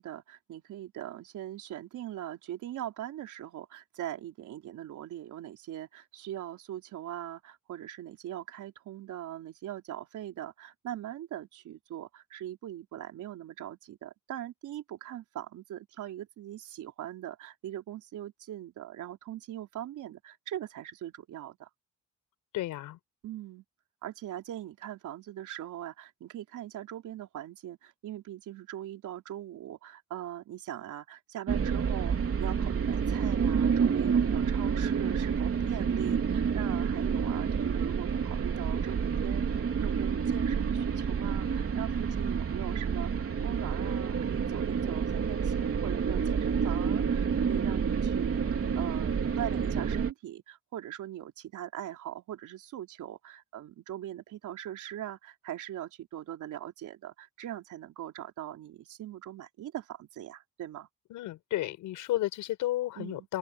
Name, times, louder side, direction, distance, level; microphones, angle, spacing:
voice 1, 0.0-21.7 23.2-23.6 24.0-60.9 63.0-63.3, right 12 dB, 80° right, 4.0 m, -41 dB
voice 2, 22.5-23.0 61.1-63.4, left 15 dB, 90° left, 4.8 m, -32 dB
sound 1, 31.5-50.1, right 6 dB, 50° right, 3.9 m, -29 dB
cardioid pair, 90°, 30 cm